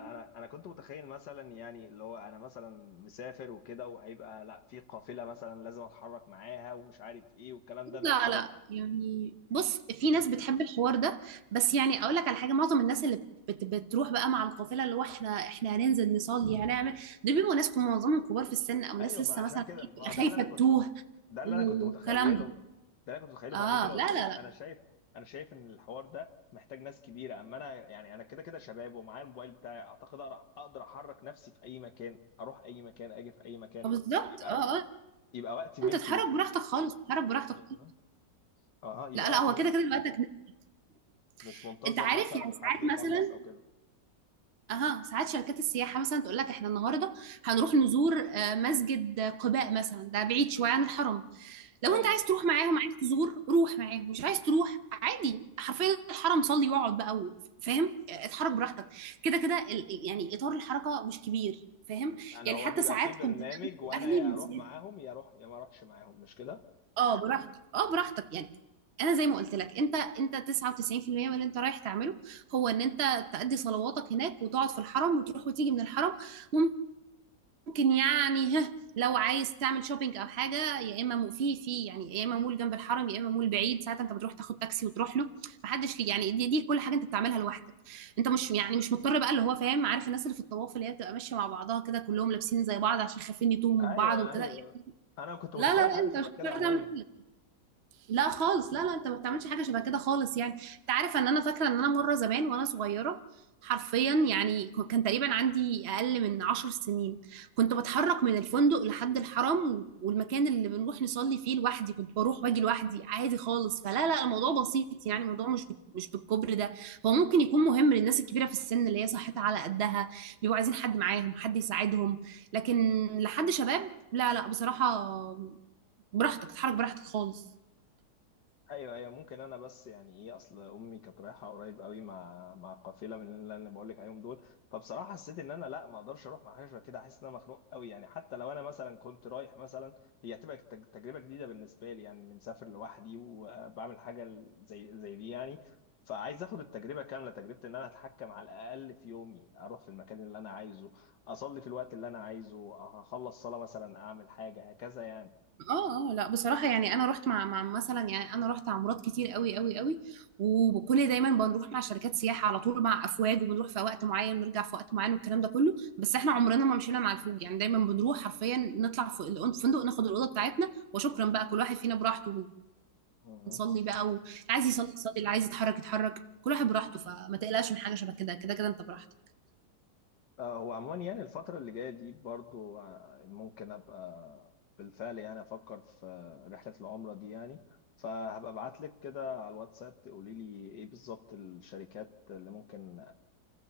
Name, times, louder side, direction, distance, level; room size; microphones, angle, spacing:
voice 1, 0.0-8.5 10.0-10.2 19.0-20.8 21.3-22.5 23.1-24.8 25.1-33.9 34.4-34.6 35.3-36.4 37.5-37.9 38.8-39.7 41.4-43.6 51.8-52.2 62.3-66.6 93.8-94.7 95.2-96.9 128.7-139.9 140.2-145.7 146.1-155.3 173.2-173.9 180.4-184.5 184.8-187.6 188.0-193.2, left 7 dB, 85° left, 1.7 m, -43 dB
voice 2, 8.0-19.6 20.0-20.9 21.5-22.4 23.5-24.4 33.8-34.8 35.8-37.6 39.1-40.3 41.4-43.3 44.7-57.3 57.6-61.6 61.9-63.3 63.9-64.6 67.0-68.5 69.0-76.7 77.7-87.6 87.9-94.5 95.6-97.0 98.1-103.2 103.6-115.7 115.9-125.6 126.1-127.4 155.6-172.5 173.5-179.0, right 7 dB, 50° right, 0.9 m, -30 dB
27.5 x 15.0 x 7.0 m
omnidirectional pair, 1.8 m